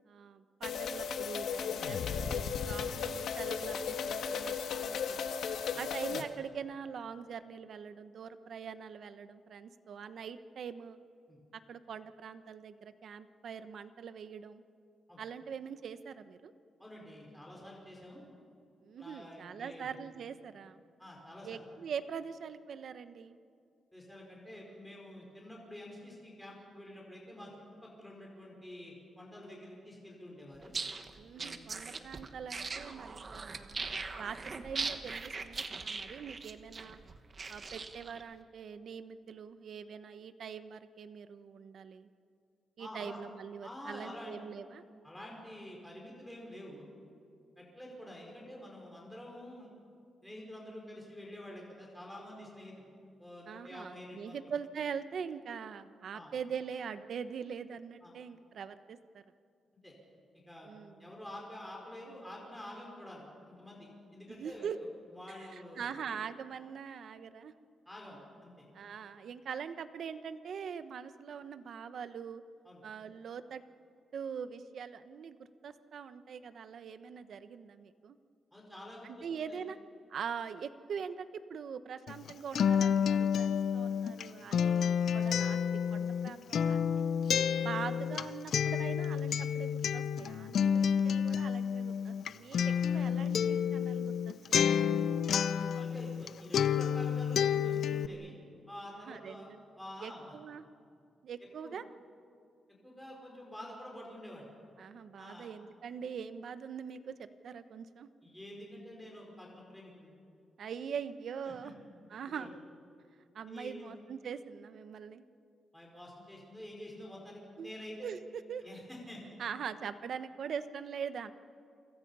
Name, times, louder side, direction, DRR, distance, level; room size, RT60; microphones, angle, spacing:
voice 1, 0.1-5.2 5.8-11.0 11.7-14.6 15.2-16.5 18.8-20.8 21.4-23.4 31.2-34.4 34.6-37.0 37.5-42.1 42.8-44.8 53.5-59.2 60.6-61.1 64.3-64.8 65.4-67.5 68.7-72.4 72.8-73.6 74.1-78.2 79.0-79.8 80.1-87.1 87.6-94.8 99.1-99.6 100.0-100.6 101.2-101.8 104.8-108.1 110.6-111.7 112.1-112.5 113.3-115.2 117.6-117.7 118.0-118.2 118.5-118.6 119.4-121.3, right 7 dB, 55° right, 11 dB, 1.0 m, -43 dB
sound 1, 0.6-6.2, left 6 dB, 80° left, 1.5 m, -35 dB
voice 2, 16.8-18.2 19.0-19.9 21.0-21.6 23.9-27.5 27.8-30.7 31.3-31.7 42.8-43.2 43.6-44.4 45.0-46.9 47.6-49.7 50.2-52.9 53.2-54.4 56.1-56.3 58.0-58.1 59.8-59.9 60.4-60.7 61.0-64.7 65.1-65.9 67.8-68.6 72.6-72.8 78.5-79.6 84.6-84.7 85.4-85.5 87.6-87.7 92.7-92.8 95.3-98.3 98.7-99.5 99.8-100.4 101.6-101.8 102.8-104.4 105.2-105.5 108.2-110.1 111.4-111.7 112.3-112.5 113.5-113.9 115.7-118.0 118.6-119.4, left 1 dB, 5° left, -2 dB, 4.7 m, -48 dB
sound 2, 30.6-38.2, right 4 dB, 30° right, 1.2 m, -40 dB
Acoustic guitar, 82.1-96.3 96.5-98.1, left 8 dB, 60° left, 0.7 m, -30 dB
29.5 x 25.0 x 5.6 m, 2.4 s
wide cardioid pair, 175°, 0 cm